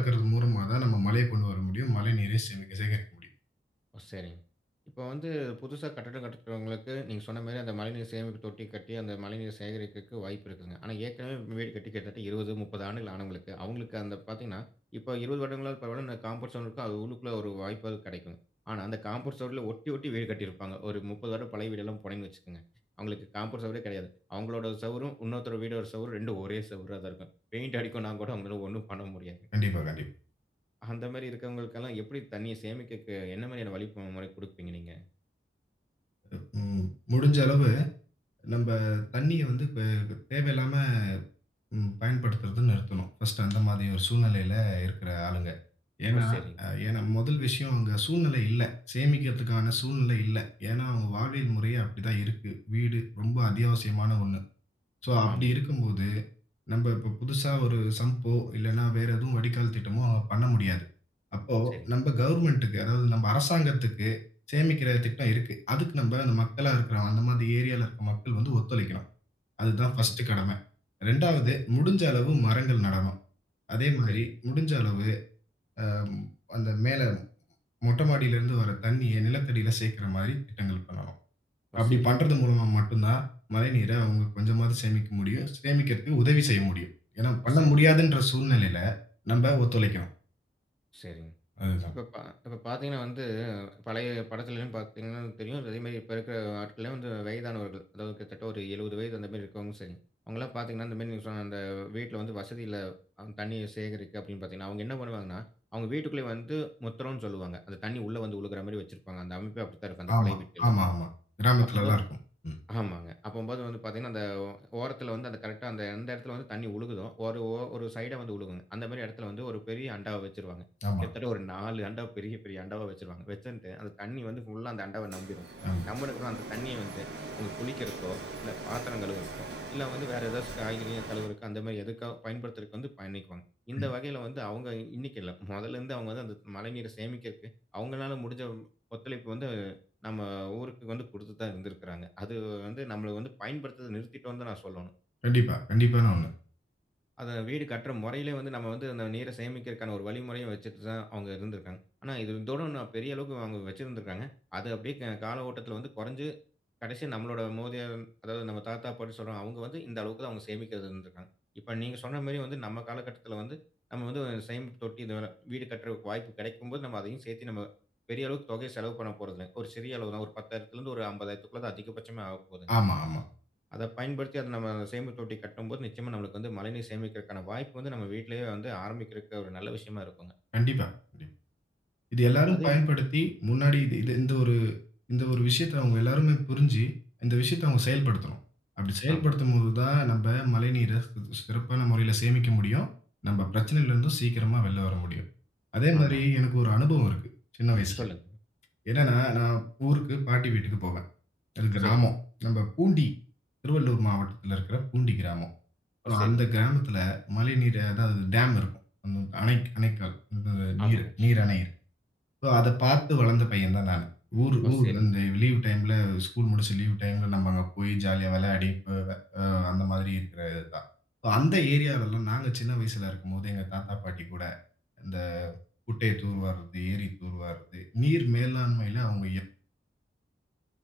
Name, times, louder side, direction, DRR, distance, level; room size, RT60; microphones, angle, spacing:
voice 1, 0.0-3.0 29.5-30.1 36.3-37.9 38.4-41.2 41.7-45.5 46.0-54.4 55.0-56.2 56.7-60.8 61.3-64.2 64.5-69.0 69.6-70.6 71.0-73.1 73.7-75.2 75.8-77.2 77.8-81.1 81.7-86.9 87.2-88.9 89.3-90.0 91.6-91.9 110.1-111.1 111.4-112.0 112.4-112.6 120.8-121.1 125.6-125.8 145.2-146.3 172.7-173.2 180.5-180.9 181.2-181.3 182.1-184.8 185.1-186.9 187.2-188.4 188.8-192.9 193.2-195.2 195.7-197.2 197.6-198.0 198.9-201.0 201.6-202.1 202.4-203.1 203.6-205.5 206.0-208.7 209.0-211.7 212.4-214.0 214.3-220.8 221.2-224.5 225.0-225.6 226.0-229.4, left 1 dB, 40° left, 6 dB, 1.1 m, -26 dB
voice 2, 3.9-4.4 5.0-14.7 14.9-18.4 18.7-22.6 23.0-29.4 30.8-35.1 46.1-46.6 55.2-55.5 61.7-61.9 70.0-70.2 71.5-71.6 74.1-74.3 81.7-82.1 87.4-87.8 90.9-91.3 91.9-100.0 100.3-105.5 105.7-110.7 111.7-112.1 112.7-120.7 121.0-125.5 125.8-127.1 127.4-133.4 133.7-139.8 140.0-144.9 147.2-156.4 156.8-161.3 161.7-163.6 163.9-167.7 168.1-172.8 173.7-180.3 182.5-182.8 189.1-189.4 195.9-196.2 197.9-198.2 201.8-202.1 206.0-206.5 210.8-211.1 214.6-215.1, equal, ahead, 6 dB, 0.6 m, -38 dB
Printer, 125.1-131.3, right 2 dB, 70° right, 1.6 m, -40 dB
10.5 x 3.9 x 6.3 m, 0.40 s
head